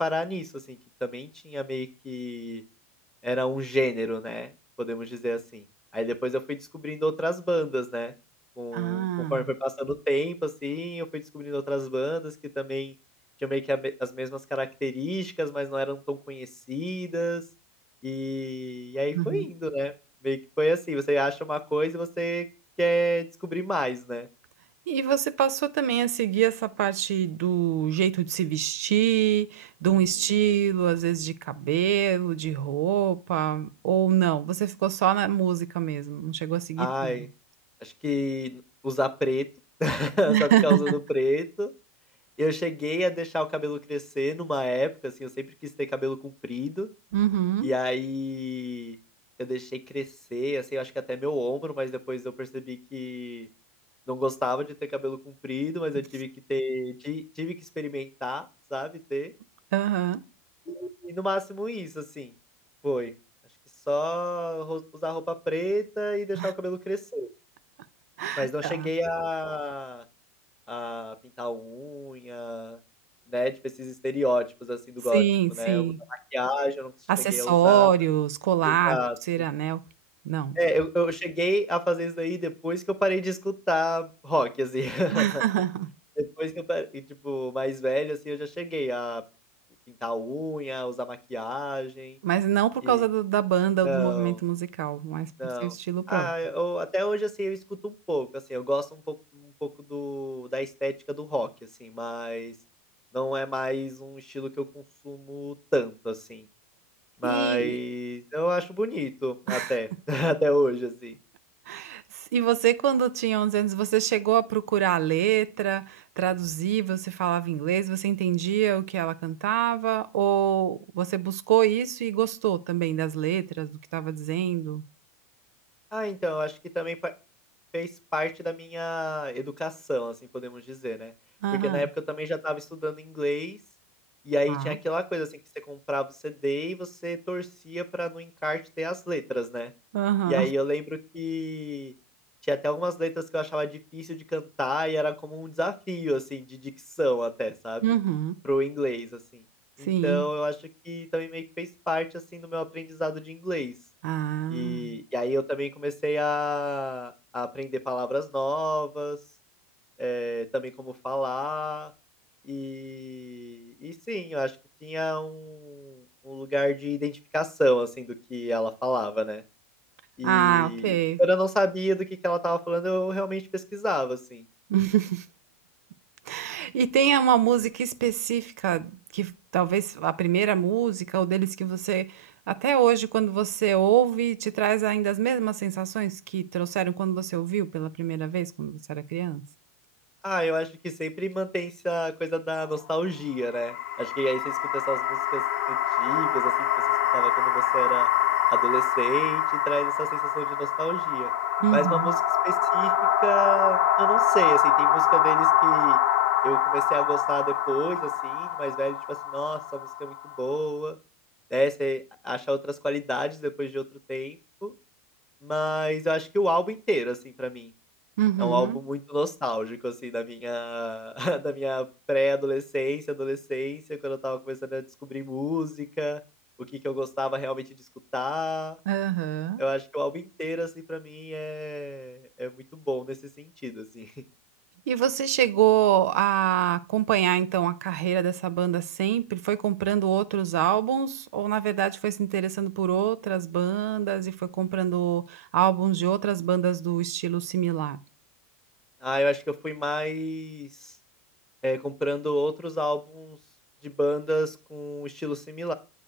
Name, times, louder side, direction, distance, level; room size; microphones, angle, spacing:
voice 1, 0.0-2.6 3.2-4.5 4.8-5.6 5.9-8.1 8.6-12.9 13.4-17.4 18.0-19.9 20.2-22.5 22.8-24.3 36.8-37.3 37.8-39.5 39.8-41.7 42.4-46.9 47.6-49.0 49.4-50.1 50.3-53.5 54.1-59.3 60.7-62.3 62.8-63.1 63.9-67.3 68.4-70.0 70.7-72.8 73.3-75.2 75.6-75.9 76.3-76.9 77.2-77.9 78.6-79.2 80.6-85.4 86.2-89.2 89.9-92.2 92.8-93.0 93.8-94.4 95.4-95.7 96.1-101.5 101.8-102.5 103.1-106.5 107.2-111.2 125.9-127.1 127.7-131.1 131.6-133.6 134.2-135.3 135.7-139.7 140.3-141.9 142.5-146.7 147.0-147.8 148.4-149.4 149.8-150.6 150.8-152.1 152.3-153.7 154.5-159.2 160.0-161.9 162.4-164.6 164.8-169.4 170.2-174.5 190.2-195.4 195.7-196.5 197.1-198.1 198.5-201.3 201.7-202.1 202.4-202.9 203.2-206.0 206.4-211.0 211.5-214.7 215.4-217.7 218.4-226.2 226.6-227.6 228.1-228.8 229.6-234.1 249.0-251.0 251.6-253.4 253.8-255.7, equal, 5° left, 0.6 m, -29 dB
voice 2, 8.7-9.5 19.1-19.4 24.9-37.3 40.3-40.9 47.1-47.7 59.7-60.2 66.4-66.5 68.2-68.9 75.1-76.0 77.1-79.0 79.3-79.8 80.2-80.6 85.1-85.9 92.2-95.3 95.6-96.3 107.2-107.8 109.5-109.7 111.7-124.8 131.4-131.8 134.5-134.8 139.9-140.5 147.8-148.4 149.8-150.2 154.0-155.0 170.2-171.2 174.7-175.2 176.3-189.4 201.6-202.1 218.2-218.8 228.9-229.6 234.9-248.0, right 11 dB, 90° right, 0.4 m, -25 dB
sound 1, 193.4-210.6, left 13 dB, 85° left, 0.4 m, -24 dB
7.5 x 2.5 x 5.0 m
supercardioid pair, 150°, 8 cm